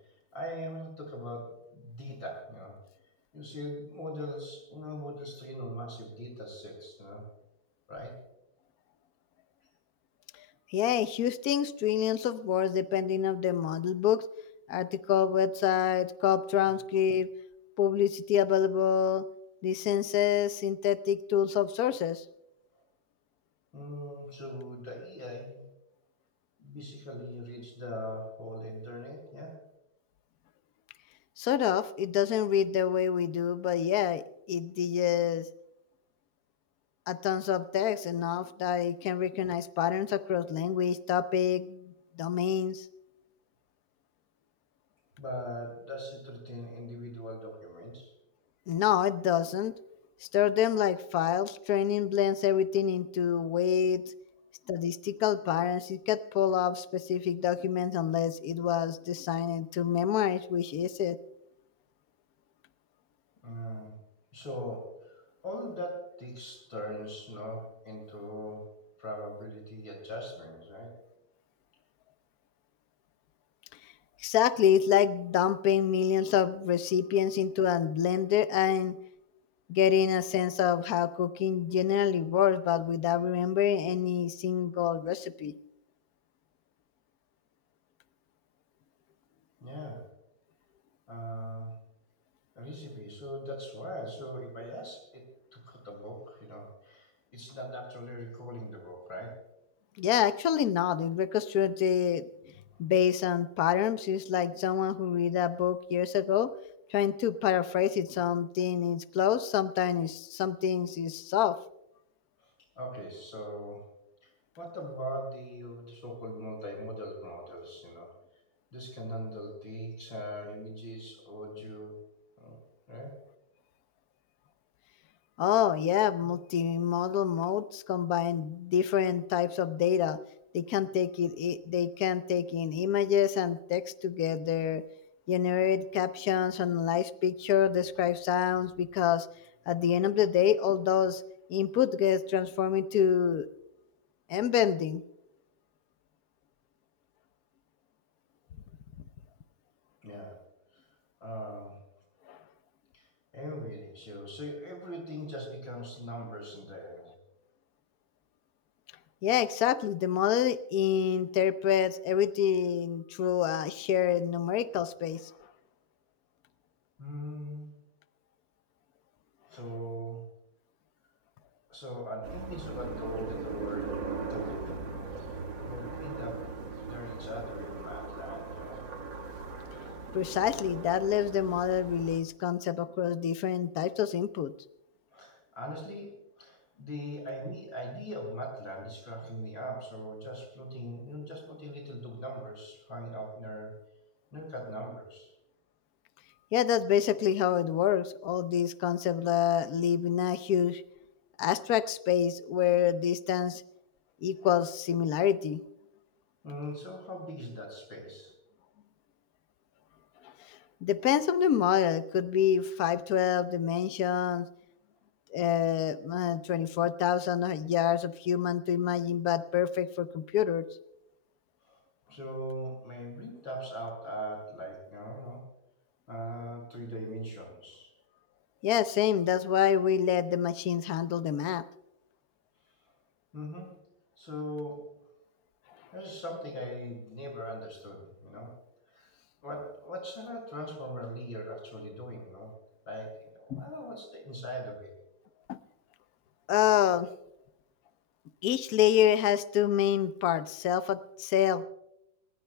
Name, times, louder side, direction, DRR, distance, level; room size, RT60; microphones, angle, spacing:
voice 1, 0.3-2.8 3.3-7.2 7.9-8.1 23.7-25.7 26.6-29.6 45.2-48.1 63.4-64.0 64.3-68.7 69.0-70.9 89.6-90.1 91.1-91.8 92.6-95.2 95.5-99.4 102.7-102.8 112.4-112.5 112.8-113.9 114.2-118.1 118.7-122.0 122.4-122.6 122.9-123.2 150.0-150.4 150.7-150.9 151.2-151.8 152.9-153.1 153.3-157.1 167.0-167.8 169.5-170.3 171.7-176.6 176.8-178.8 185.1-193.7 194.3-195.3 206.4-208.3 221.6-221.8 222.1-225.4 226.1-227.9 233.3-233.8 234.2-234.9 235.9-238.5 238.9-239.1 239.4-242.5 242.9-244.9, equal, 85° left, 1 dB, 7.2 m, -40 dB
voice 2, 10.7-14.2 14.7-17.3 17.8-19.2 19.6-22.2 31.4-34.2 34.5-35.5 37.1-41.8 42.2-42.9 48.7-49.7 50.2-54.0 54.7-61.2 74.2-79.0 79.7-85.5 100.0-102.2 102.8-106.5 106.9-111.6 125.4-130.2 130.5-134.8 135.3-139.3 139.7-141.2 141.5-143.5 144.3-145.0 152.3-152.4 159.2-165.3 180.1-184.5 196.5-200.8 201.4-203.6 204.2-205.6 210.2-214.5 215.3-220.6 228.6-231.6 243.5-243.7 245.5-245.6 246.5-247.1 248.4-251.6, left 9 dB, 65° left, 13 dB, 1.0 m, -27 dB
sound 1, 172.2-182.2, right 4 dB, 70° right, 2.3 m, -39 dB
29.5 x 16.0 x 2.2 m, 0.82 s
omnidirectional pair, 2.1 m